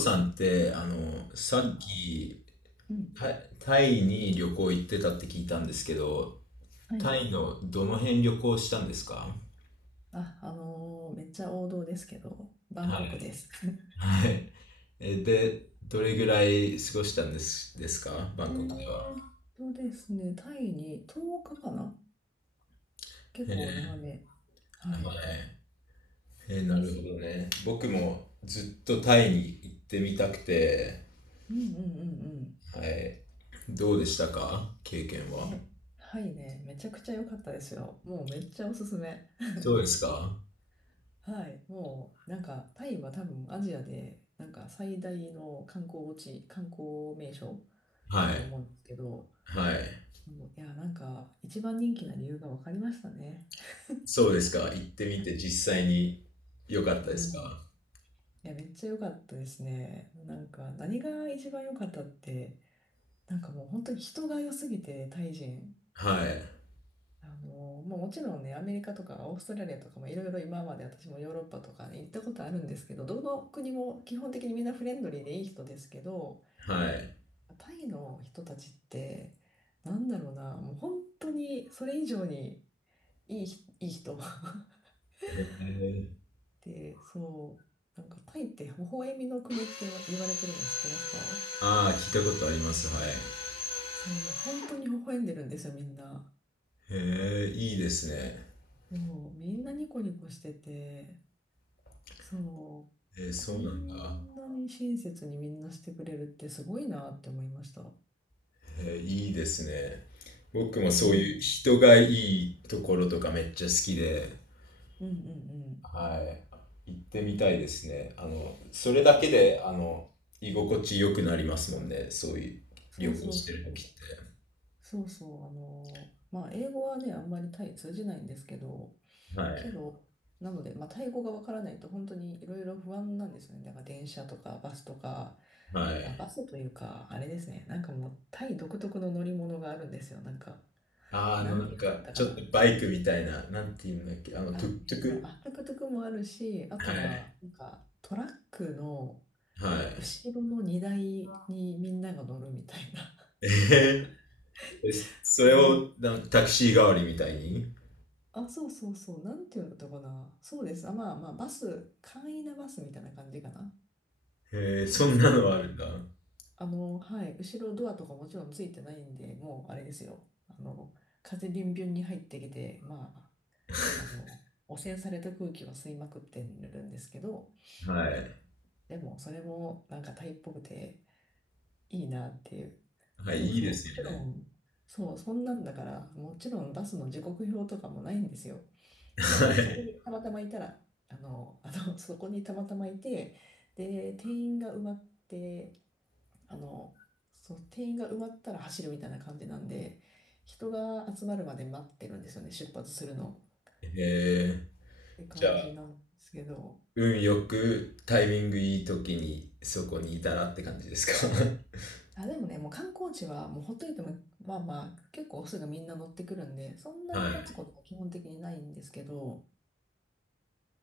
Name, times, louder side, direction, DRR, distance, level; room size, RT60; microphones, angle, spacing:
voice 1, 0.0-1.6 1.9-2.3 3.2-3.3 3.6-6.3 7.0-9.3 12.9-13.1 14.0-14.4 15.0-15.5 15.9-18.5 18.9-19.0 23.5-23.9 25.0-25.4 26.5-29.5 29.9-31.0 32.7-33.1 33.7-34.6 34.9-35.5 39.6-40.3 48.1-48.4 49.5-50.0 54.1-56.1 56.7-57.4 66.0-66.5 76.7-77.1 85.3-86.0 91.6-93.2 96.9-98.4 103.2-104.1 108.7-110.0 110.5-114.3 115.9-116.4 116.9-120.0 120.4-122.5 123.0-123.6 124.0-124.1 129.3-129.6 135.7-136.1 141.1-142.3 142.5-145.2 146.8-147.1 149.6-150.0 153.4-154.0 154.8-155.0 155.3-157.6 164.5-166.0 173.7-174.2 177.8-178.2 183.2-183.7 189.2-189.8 203.9-204.6 205.4-205.7 207.0-212.0 217.1-217.4, left 2 dB, 55° left, 3 dB, 2.0 m, -28 dB
voice 2, 10.1-13.8 18.5-19.2 19.6-21.9 23.3-24.2 24.8-25.1 26.7-26.9 31.5-32.5 35.3-35.6 36.0-39.8 41.2-47.6 48.2-49.2 50.3-54.0 57.0-57.5 58.4-62.5 63.3-65.7 67.2-76.4 77.6-79.3 79.8-82.5 83.3-83.6 83.8-84.6 85.2-85.8 86.6-87.5 88.0-91.4 94.0-96.2 98.9-101.2 102.2-102.8 103.5-107.9 111.0-111.5 115.0-115.8 119.0-119.4 122.9-123.8 124.8-129.9 130.4-135.8 136.0-140.6 141.0-142.4 144.5-147.8 148.0-149.1 149.9-153.3 154.5-155.2 155.4-155.7 158.3-163.7 166.6-170.2 170.6-170.9 171.2-173.1 174.0-174.4 174.7-177.9 178.9-180.9 181.9-182.7 183.4-184.4 184.9-190.7 191.1-195.0 195.3-195.7 196.5-196.9 197.5-203.4 205.2-205.9 206.2-206.7 212.2-214.2 214.4-219.4, equal, ahead, 1 dB, 1.7 m, -39 dB
Drill, 89.5-94.8, left 5 dB, 30° left, 1.4 m, -38 dB
10.0 x 10.0 x 2.3 m, 0.29 s
head